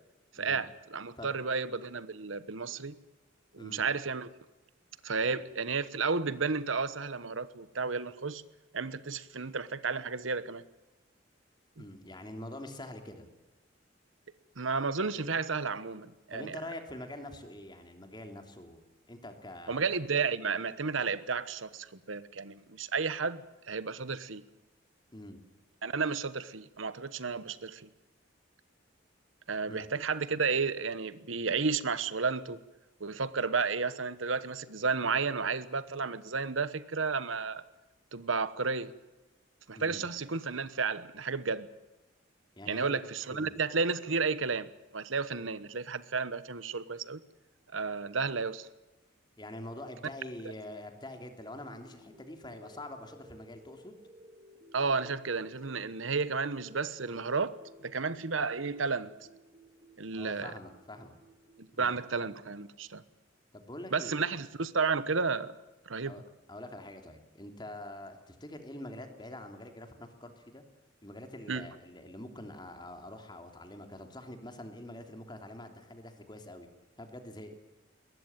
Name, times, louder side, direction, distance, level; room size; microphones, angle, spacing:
voice 1, 0.3-3.0 3.5-4.3 5.0-8.4 8.7-10.6 11.8-11.9 14.6-16.6 19.7-23.4 23.7-24.4 25.8-27.9 29.5-32.6 33.0-37.6 38.1-38.9 39.7-41.7 42.7-44.7 44.9-47.2 47.7-48.7 54.7-57.5 57.8-59.1 60.0-60.5 61.8-63.0 63.9-65.6 65.9-66.1 71.5-71.7, right 4 dB, 90° right, 1.2 m, -32 dB
voice 2, 11.8-13.3 16.3-18.8 19.1-19.8 25.1-25.4 29.6-29.8 39.7-40.0 42.6-43.5 49.4-54.0 60.1-61.1 61.7-61.9 63.5-64.2 66.1-66.2 66.5-70.6 71.0-76.7 77.0-77.5, left 1 dB, 25° left, 3.2 m, -45 dB
sound 1, 51.6-61.6, equal, 30° right, 2.3 m, -57 dB
22.0 x 18.5 x 9.1 m
head